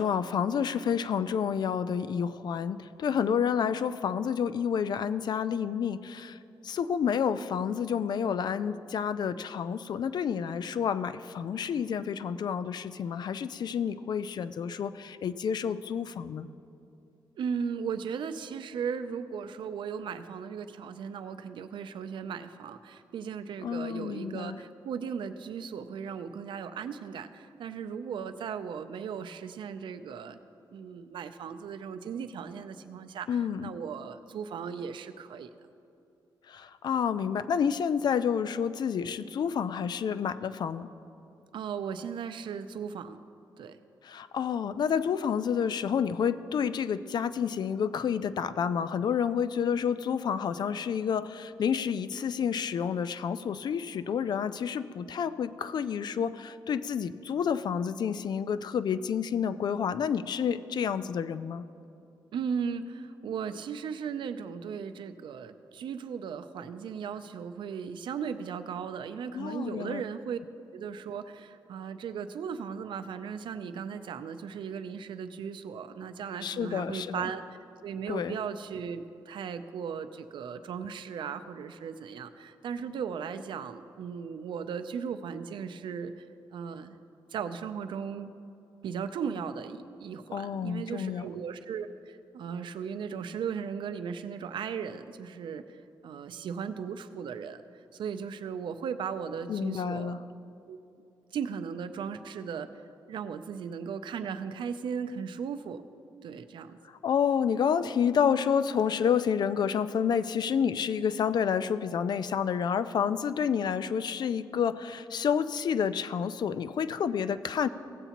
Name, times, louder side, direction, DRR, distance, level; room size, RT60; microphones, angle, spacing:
voice 1, 0.0-6.4 6.6-16.5 23.6-24.6 33.3-33.7 36.5-40.9 44.0-61.7 69.3-70.0 76.4-77.3 78.1-78.4 90.3-91.2 99.5-100.2 107.0-117.7, left 7 dB, 60° left, 13 dB, 0.4 m, -29 dB
voice 2, 17.4-30.4 30.7-35.5 41.5-43.2 43.6-43.8 62.3-70.4 70.7-77.4 77.8-86.1 86.5-87.0 87.3-88.3 88.8-95.8 96.0-97.6 97.9-100.2 100.7-100.8 101.3-102.7 103.1-105.8 106.2-106.8, right 7 dB, 75° right, 9 dB, 0.5 m, -37 dB
16.0 x 8.0 x 2.9 m, 2.6 s
cardioid pair, 110°, 8 cm